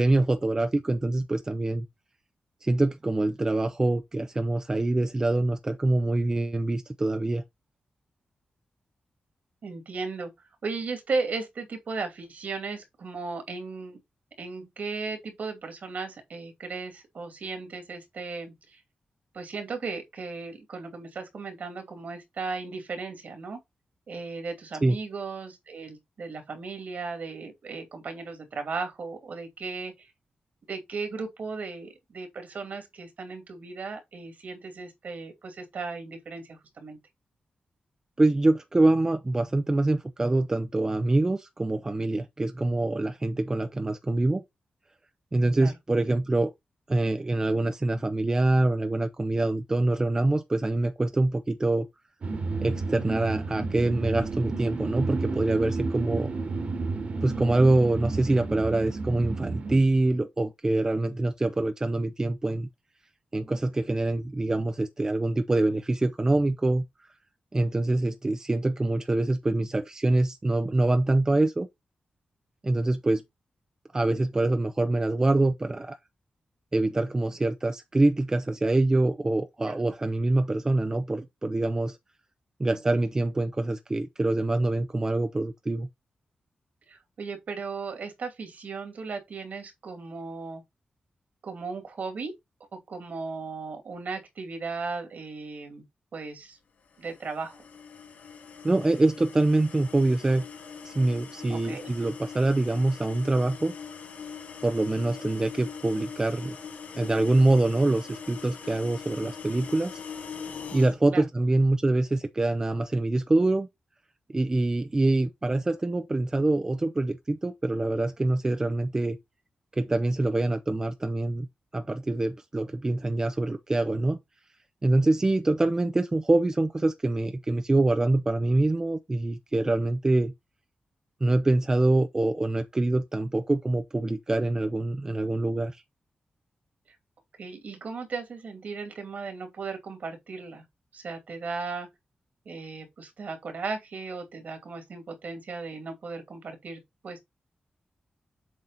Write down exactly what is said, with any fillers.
gremio fotográfico, entonces, pues, también siento que como el trabajo que hacemos ahí de ese lado no está como muy bien visto todavía. Entiendo. Oye, y este este tipo de aficiones, como en en qué tipo de personas, eh, crees o sientes este, pues siento que que con lo que me estás comentando, como esta indiferencia, ¿no? Eh, de tus Sí. amigos, el de la familia, de, eh, compañeros de trabajo, o de qué de qué grupo de de personas que están en tu vida, eh, sientes este, pues, esta indiferencia justamente. Pues, yo creo que va ma bastante más enfocado tanto a amigos como familia, que es como la gente con la que más convivo. Entonces, Claro. por ejemplo, eh, en alguna cena familiar o en alguna comida donde todos nos reunamos, pues, a mí me cuesta un poquito externar a a qué me gasto mi tiempo, ¿no? Porque podría verse como, pues, como algo, no sé si la palabra es como infantil o que realmente no estoy aprovechando mi tiempo en en cosas que generen, digamos, este, algún tipo de beneficio económico. Entonces, este, siento que muchas veces, pues, mis aficiones no no van tanto a eso. Entonces, pues, a veces por eso mejor me las guardo para evitar como ciertas críticas hacia ello o o a Ya. o hacia mi misma persona, ¿no? Por por, digamos, gastar mi tiempo en cosas que que los demás no ven como algo productivo. Oye, pero, ¿esta afición tú la tienes como como un hobby o como una actividad, eh, pues, de trabajo? No, e es totalmente un hobby, o sea, si me si si Okey. lo pasara, digamos, a un trabajo, por lo menos tendría que publicar, eh, de algún modo, ¿no? Los escritos que hago sobre las películas, y las fotos Claro. también muchas veces se quedan nada más en mi disco duro, y y y para esas tengo prensado otro proyectito, pero la verdad es que no sé realmente que también se lo vayan a tomar también a partir de, pues, lo que piensan ya sobre lo que hago, ¿no? Entonces sí, totalmente es un hobby, son cosas que me que me sigo guardando para mí mismo y que realmente no he pensado o o no he querido tampoco como publicar en algún en algún lugar. Okey, ¿y cómo te hace sentir el tema de no poder compartirla? O sea, ¿te da, eh, pues, te da coraje o te da como esta impotencia de no poder compartir, pues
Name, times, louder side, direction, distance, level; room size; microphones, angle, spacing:
voice 1, 0.0-1.9 2.6-7.4 24.8-25.0 38.2-44.4 45.3-46.5 46.9-51.9 52.6-56.3 57.2-62.7 63.3-66.8 67.5-71.7 72.6-73.2 73.9-76.0 76.7-82.0 82.6-85.9 98.6-100.4 100.8-103.8 104.6-106.5 106.9-110.0 110.7-113.7 114.3-119.2 119.7-121.5 121.7-124.2 124.8-130.3 131.2-135.8, right 2 dB, 20° right, 0.7 m, -25 dB
voice 2, 9.6-10.3 10.6-14.0 14.4-18.8 19.3-23.6 24.1-30.1 30.7-37.0 45.6-45.7 79.7-79.8 86.9-90.6 91.4-92.3 92.7-95.8 96.1-96.6 97.0-97.6 101.5-101.9 111.1-111.3 137.4-140.6 140.9-141.9 142.5-147.2, right 4 dB, 65° right, 2.5 m, -36 dB
sound 1, 52.2-59.8, right 3 dB, 50° right, 1.8 m, -31 dB
sound 2, 97.0-111.0, left 6 dB, 70° left, 1.6 m, -42 dB
7.6 x 4.2 x 4.0 m
wide cardioid pair, 120°, 3 cm